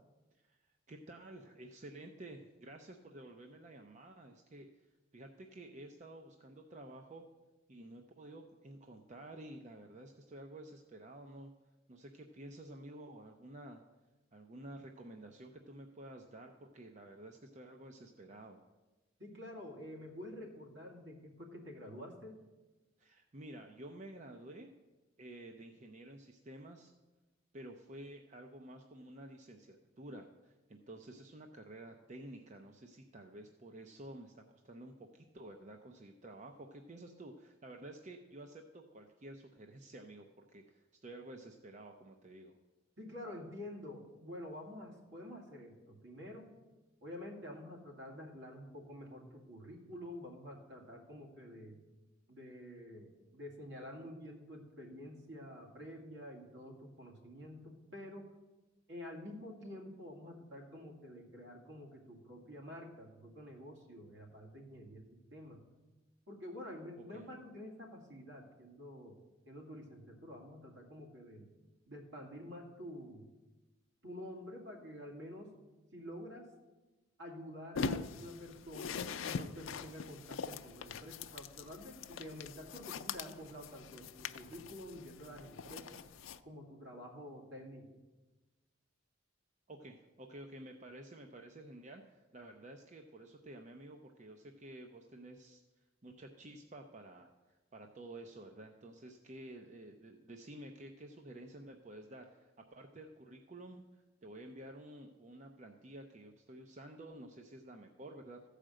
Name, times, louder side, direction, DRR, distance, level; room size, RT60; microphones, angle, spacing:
voice 1, 0.4-4.9 5.1-7.3 7.7-11.5 11.9-13.8 14.3-18.6 23.0-24.7 25.2-26.9 27.5-42.6 67.1-67.3 89.7-108.5, right 1 dB, 35° right, 3 dB, 0.7 m, -51 dB
voice 2, 19.2-22.3 43.0-46.5 47.0-51.8 52.3-58.3 58.9-65.6 66.3-69.2 69.5-71.5 71.9-73.3 74.0-75.5 75.9-76.5 77.2-79.0 79.2-86.1 86.4-88.0, left 1 dB, 65° right, 0 dB, 2.3 m, -49 dB
sound 1, 77.7-86.4, left 5 dB, 75° left, 0.5 m, -43 dB
14.0 x 5.0 x 7.6 m, 1.1 s
head